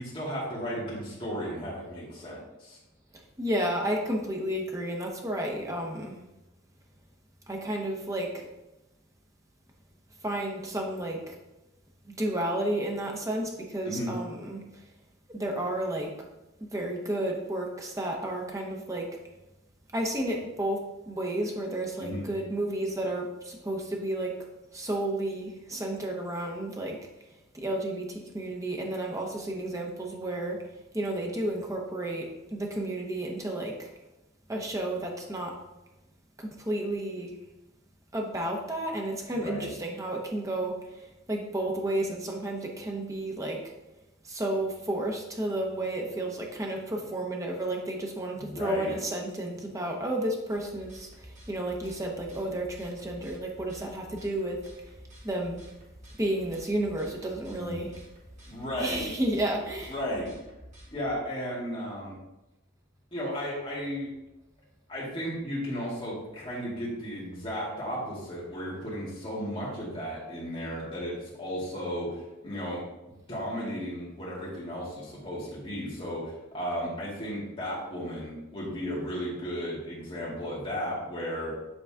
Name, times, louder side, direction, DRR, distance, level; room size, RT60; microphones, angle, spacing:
voice 1, 0.0-2.8 13.8-14.1 22.0-22.2 39.4-39.7 48.4-48.9 57.5-57.9 58.5-59.1 59.9-60.3 60.9-62.2 63.1-64.1 64.9-72.8 73.3-81.5, equal, 25° left, -7 dB, 2.2 m, -34 dB
voice 2, 3.4-6.1 7.5-8.5 10.2-11.3 12.0-14.8 15.3-16.1 16.7-19.1 19.9-20.8 21.1-24.3 24.7-27.0 27.5-30.6 30.9-33.9 34.5-35.5 36.4-37.3 38.1-43.6 44.2-54.6 55.2-55.6 56.2-57.9 58.8-59.9, right 1 dB, 15° right, 0 dB, 0.9 m, -32 dB
sound 1, 50.5-61.1, equal, 35° right, 1.6 m, -51 dB
8.0 x 3.9 x 3.6 m, 0.98 s
head